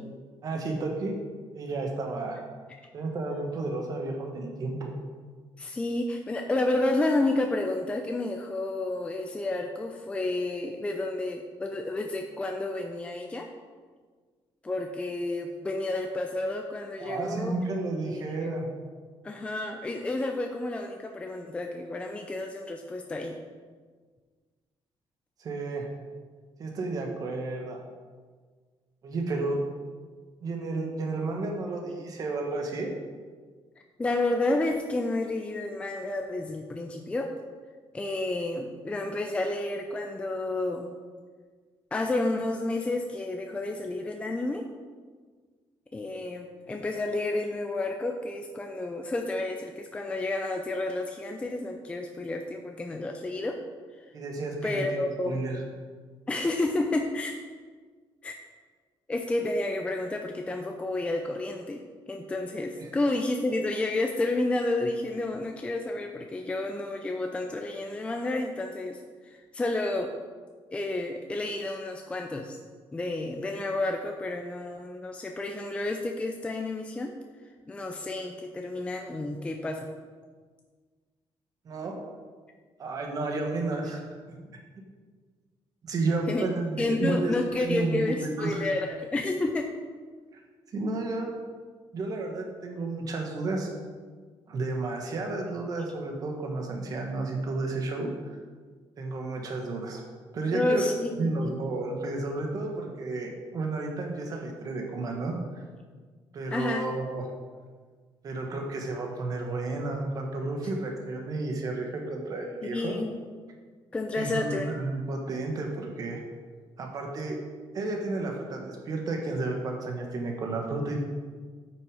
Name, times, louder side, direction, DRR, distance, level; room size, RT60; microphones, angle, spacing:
voice 1, 0.4-1.2 1.5-2.4 2.9-4.9 17.0-18.7 25.4-25.9 26.6-27.8 29.0-29.6 30.4-32.9 54.1-55.6 62.8-62.9 81.6-82.0 82.8-84.0 84.3-84.4 85.9-88.6 90.7-91.3 91.9-93.7 94.5-98.1 99.0-100.0 100.3-100.8 101.2-105.3 106.3-107.2 108.2-113.0 114.2-116.2 116.8-117.4 117.7-121.0, right 3 dB, 40° right, 1 dB, 1.4 m, -32 dB
voice 2, 5.6-13.5 14.6-17.5 17.9-18.5 19.2-23.4 34.0-37.3 37.9-40.9 41.9-44.7 45.9-53.6 54.0-54.1 54.6-55.4 56.3-57.4 58.2-58.4 59.1-61.8 62.1-70.1 70.7-72.6 72.9-77.2 77.7-79.9 86.3-86.5 86.8-89.7 100.5-101.6 106.5-106.9 112.6-113.2 113.9-114.7, left 2 dB, 10° left, 3 dB, 0.5 m, -30 dB
8.8 x 6.3 x 4.8 m, 1.5 s
cardioid pair, 170°, 10 cm